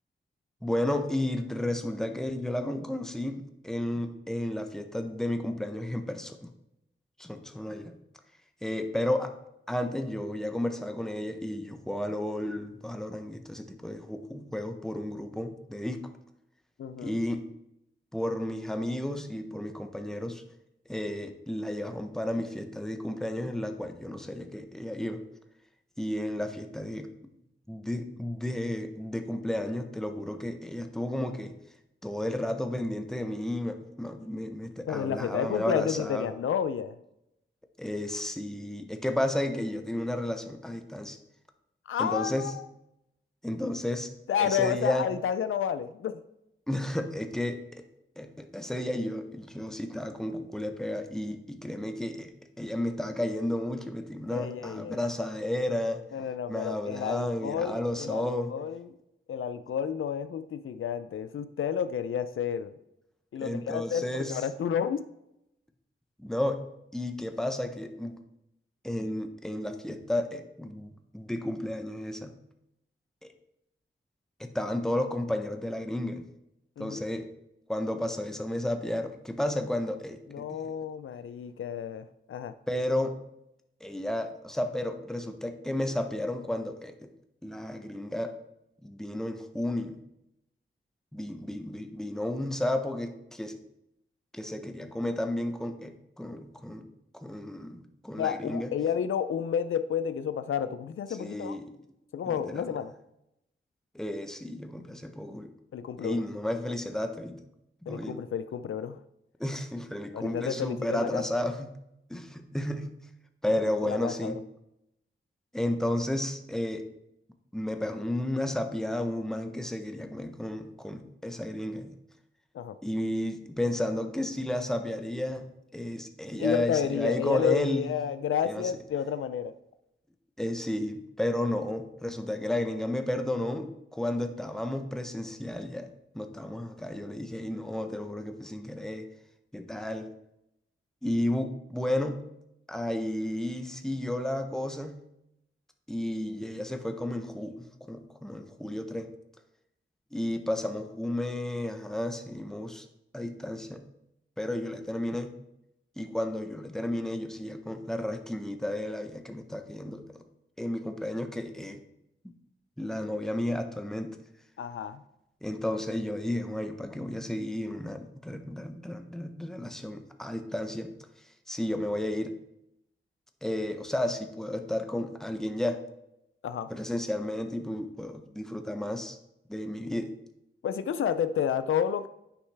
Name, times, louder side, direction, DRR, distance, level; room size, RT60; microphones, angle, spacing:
voice 1, 0.6-6.5 7.2-8.0 8.6-9.3 9.7-16.1 17.0-17.5 18.1-20.4 20.9-25.2 26.0-27.1 27.7-31.6 32.0-36.3 37.8-41.2 42.0-42.5 43.4-44.1 44.4-45.1 46.7-47.8 48.2-52.3 52.6-56.0 56.5-58.5 63.4-64.4 66.2-66.6 66.9-68.2 68.8-72.3 73.2-73.3 74.4-76.2 76.8-77.3 77.7-80.6 82.7-83.2 83.8-87.1 87.4-88.3 88.8-90.0 91.1-93.6 94.3-96.8 97.1-98.7 101.2-101.7 102.3-102.7 103.9-105.5 106.0-107.4 107.9-108.2 109.4-111.7 112.1-112.9 113.4-114.4 115.5-116.8 117.5-121.9 122.8-127.9 128.4-128.7 130.4-135.9 136.1-139.1 139.5-140.1 141.0-142.2 142.7-145.0 145.9-149.1 150.1-152.9 153.1-153.8 154.4-155.3 156.0-160.2 160.6-161.8 162.2-162.3 162.8-164.2 165.4-170.9 171.5-172.3 173.4-175.8 176.7-179.2 179.5-180.1, left 1 dB, ahead, 6 dB, 0.7 m, -32 dB
voice 2, 16.8-17.1 34.9-37.0 41.9-42.6 44.3-46.2 54.3-55.0 56.1-58.9 59.3-62.7 63.3-65.1 76.8-77.0 80.3-82.5 98.2-101.6 102.1-102.9 105.7-106.2 107.9-109.0 110.1-111.2 113.8-114.3 122.5-122.8 126.4-129.6 164.6-165.0 176.4-176.7 180.6-182.1, left 8 dB, 90° left, 12 dB, 0.4 m, -30 dB
9.7 x 5.5 x 3.4 m, 0.82 s
wide cardioid pair, 140°, 20 cm